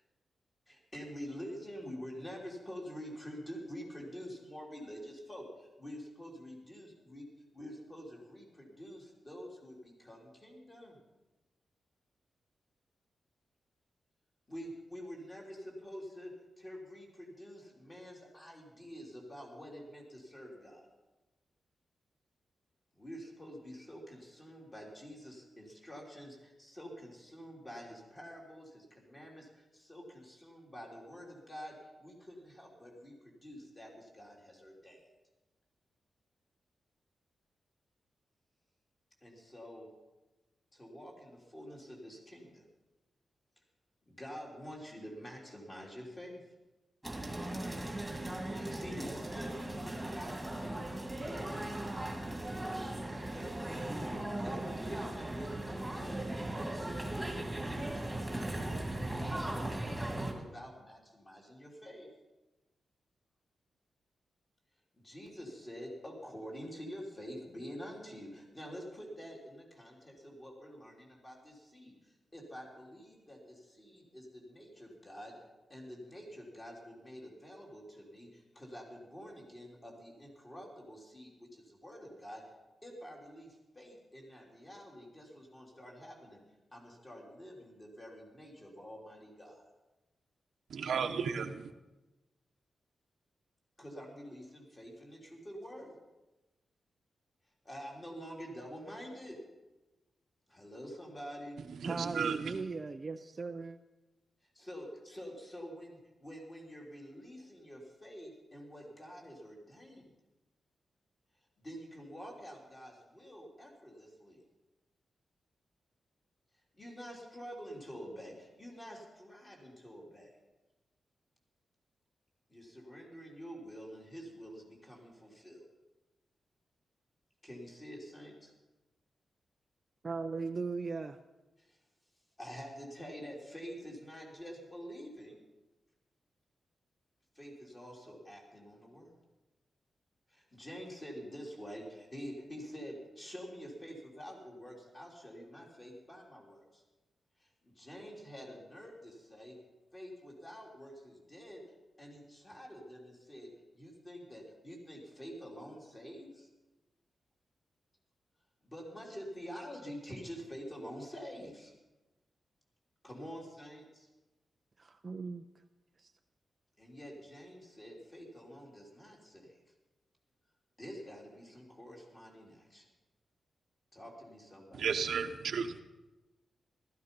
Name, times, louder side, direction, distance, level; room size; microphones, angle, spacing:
voice 1, 0.7-7.3 7.5-11.0 14.5-20.9 23.0-35.0 39.2-39.9 40.7-42.6 44.1-46.4 48.5-50.8 51.2-53.9 54.3-56.3 56.6-57.4 57.7-62.1 64.9-75.3 75.7-82.4 82.8-86.4 86.7-89.6 93.8-95.9 97.6-99.4 100.5-101.6 104.5-110.1 111.6-114.4 116.7-120.3 122.5-125.6 127.4-128.5 131.6-131.8 132.4-135.4 137.3-139.2 140.3-146.8 147.4-149.5 149.9-151.6 152.0-156.5 158.6-161.7 163.0-164.1 166.8-169.5 170.8-172.9 173.9-174.9, equal, 20° left, 3.4 m, -48 dB
sound 1, 47.0-60.3, right 1 dB, 5° right, 2.1 m, -38 dB
voice 2, 90.7-91.7 101.8-102.6 174.7-175.8, right 6 dB, 75° right, 0.9 m, -34 dB
voice 3, 101.8-103.8 130.0-131.2 164.8-165.5 166.0-166.1, right 4 dB, 30° right, 0.4 m, -38 dB
15.5 x 13.5 x 5.4 m
wide cardioid pair, 155°, 0 cm